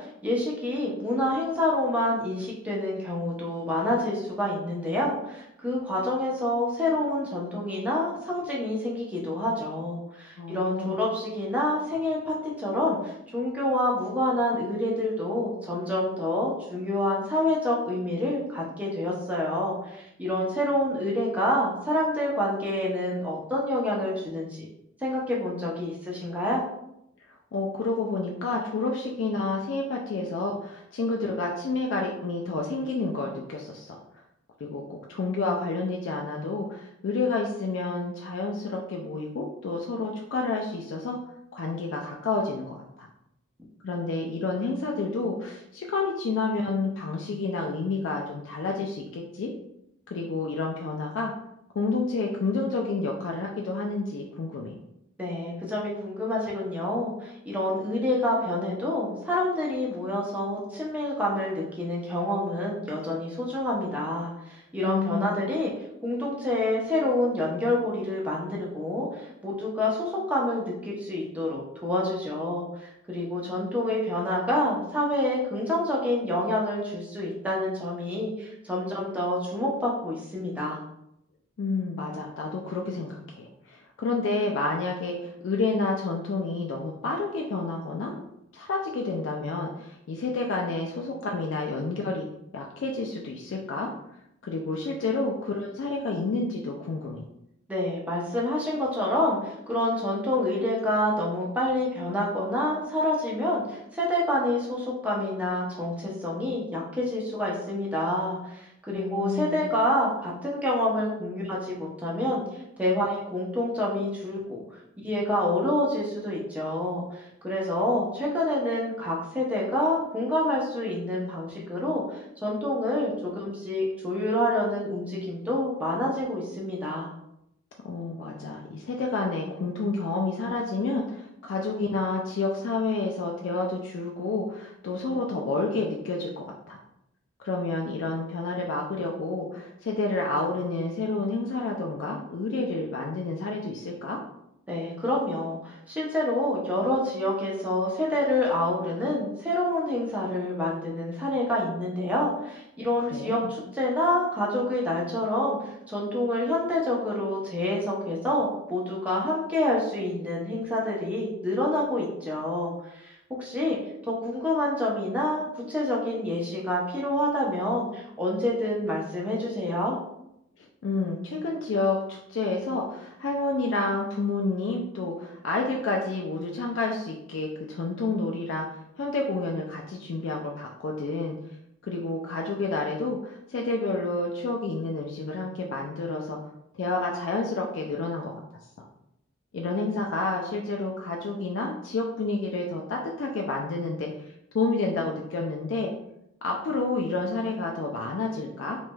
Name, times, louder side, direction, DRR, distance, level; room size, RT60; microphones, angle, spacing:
voice 1, 0.0-24.7 25.0-26.6 55.2-65.7 66.0-80.8 97.7-112.4 112.8-114.6 115.0-127.1 144.7-163.8 164.1-170.0, left 1 dB, 10° right, -4 dB, 0.7 m, -27 dB
voice 2, 10.4-11.1 27.5-34.0 34.6-41.2 41.5-43.1 43.8-49.5 50.1-51.3 51.8-54.8 64.8-65.4 81.6-88.2 88.5-92.3 92.5-93.9 94.4-97.2 108.9-109.7 127.8-136.8 137.4-144.2 153.1-153.5 170.6-181.3 181.8-186.4 186.7-188.3 188.8-188.9 189.5-195.9 196.4-198.8, left 3 dB, 70° left, 0 dB, 0.4 m, -29 dB
3.1 x 3.0 x 2.2 m, 0.80 s
head